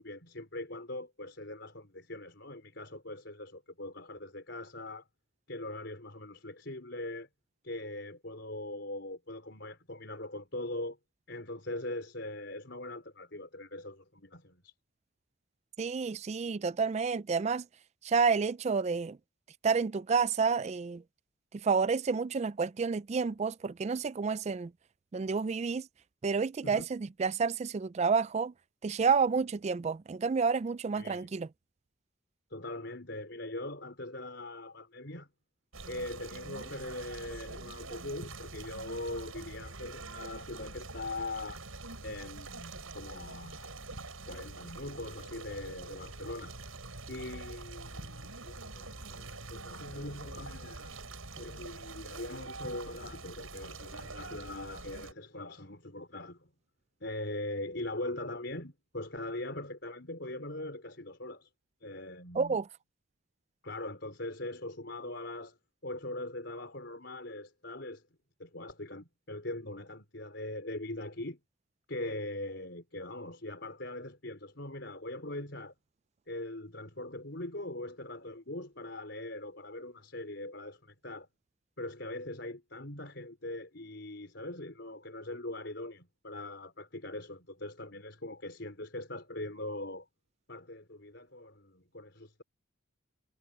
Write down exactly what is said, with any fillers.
bien, siempre y cuando pues se den las condiciones, ¿no? En mi caso, pues es eso, que puedo trabajar desde casa, que el horario es más o menos flexible, que puedo, puedo combi- combinarlo con todo. Entonces es, eh, es una buena alternativa tener esas dos combinaciones. Sí, sí, totalmente. Además, ya el hecho de, de estar en tu casa eh, te favorece mucho en la cuestión de tiempos, porque no sé cómo es en donde vos vivís, pero viste que a Ujú. veces desplazarse hacia tu trabajo te llevaba mucho tiempo. En cambio, ahora es mucho más Sí, tranquilo. totalmente. Mira, yo antes de la pandemia eh, tenía que coger eh, un autobús porque yo vivía antes en una ciudad que está em, como a cuarenta minutos o así de, de Barcelona. Y pues hace mucho eh, y había mucho tráfico porque Barcelona es una ciudad que a veces colapsa mucho por tráfico. Eh, y la vuelta también, pues cada día perfectamente podía perder casi dos horas. Eh, Uf, Claro, entonces eso sumado a las ocho horas de trabajo normales, tales, dices, "Buah, estoy can- perdiendo una cantidad de, de vida aquí que, que vamos, y aparte a veces piensas, no, mira, voy a aprovechar el transporte público o este rato en bus para leer o para ver una serie, para desconectar. Pero es que a veces hay tanta gente y, ¿sabes? Y no, que no es el lugar idóneo para practicar eso. Entonces también es como que sientes que estás perdiendo parte de tu vida con, con esos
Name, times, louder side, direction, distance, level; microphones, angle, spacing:
voice 1, 0.0-5.1 5.5-7.3 7.6-11.0 11.3-14.7 26.6-26.9 30.9-31.3 32.5-35.3 35.9-41.6 42.0-46.5 47.1-51.0 51.4-56.5 57.0-61.5 61.8-62.6 63.6-65.6 65.8-68.0 68.4-71.4 71.9-75.7 76.3-81.3 81.8-90.0 90.5-92.4, left 1 dB, 55° left, 4.9 m, -41 dB
voice 2, 15.8-17.7 18.0-19.2 19.6-21.0 21.5-24.7 25.1-25.9 26.2-28.5 28.8-31.5 62.3-62.6, right 5 dB, 30° right, 0.3 m, -29 dB
sound 1, 35.7-55.1, right 3 dB, 80° right, 7.8 m, -45 dB
head